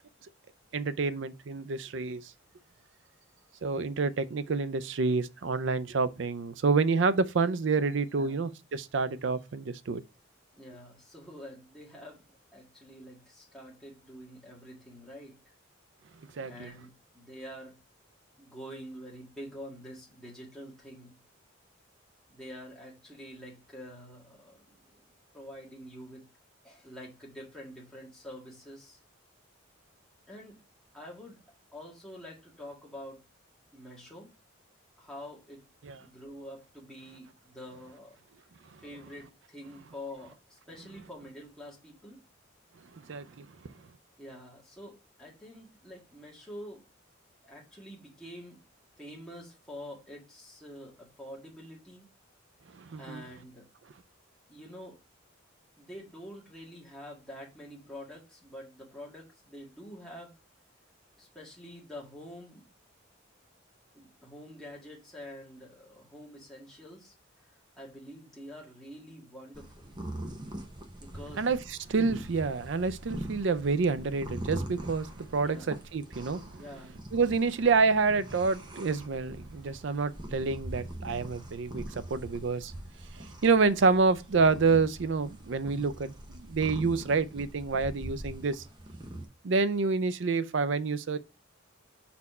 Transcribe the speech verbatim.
entertainment industries, so into the technical industries, online shopping. So when you have the funds, they are ready to, you know, just start it off and just do it. Yeah, so uh, they have actually like started doing everything right, Exactly. and they are going very big on this digital thing. They are actually like uh, providing you with like different different services. And I would also like to talk about Mesho, how it Yeah. grew up to be the favorite thing for, especially for middle class people. Exactly. Yeah, so I think like Mesho actually became famous for its uh, affordability, Mm-hmm. and you know they don't really have that many products, but the products they do have, especially the home home gadgets and uh, home essentials, I believe they are really wonderful And I because still, yeah, and I still feel they're very underrated just because the products yeah, are cheap, you know. yeah, Because initially I had a thought as well. Just I'm not telling that I am a very big supporter because, you know, when some of the others, you know, when we look at they use, right, we think why are they using this? Then you initially, if I- when you search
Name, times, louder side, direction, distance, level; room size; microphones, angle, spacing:
voice 1, 0.7-2.3 3.6-10.0 16.4-16.7 35.8-36.0 43.1-43.5 52.8-53.2 71.4-76.4 77.1-82.7 83.4-88.6 89.4-91.2, right 4 dB, 65° right, 0.5 m, -28 dB
voice 2, 10.5-12.2 12.5-15.4 16.4-17.8 18.4-21.2 22.3-25.0 25.3-26.3 26.6-29.0 30.3-30.6 30.9-31.4 31.7-33.2 33.7-34.3 35.0-35.6 36.0-38.2 38.8-42.2 44.2-46.8 47.4-48.6 49.0-52.1 53.0-53.7 54.5-55.0 55.8-60.4 61.2-62.6 63.9-67.1 67.8-70.0 71.0-71.5 75.4-75.7 76.5-77.0, equal, 5° left, 1.8 m, -47 dB
sound 1, 69.5-89.2, right 1 dB, 20° right, 0.8 m, -42 dB
4.2 x 4.2 x 5.4 m
head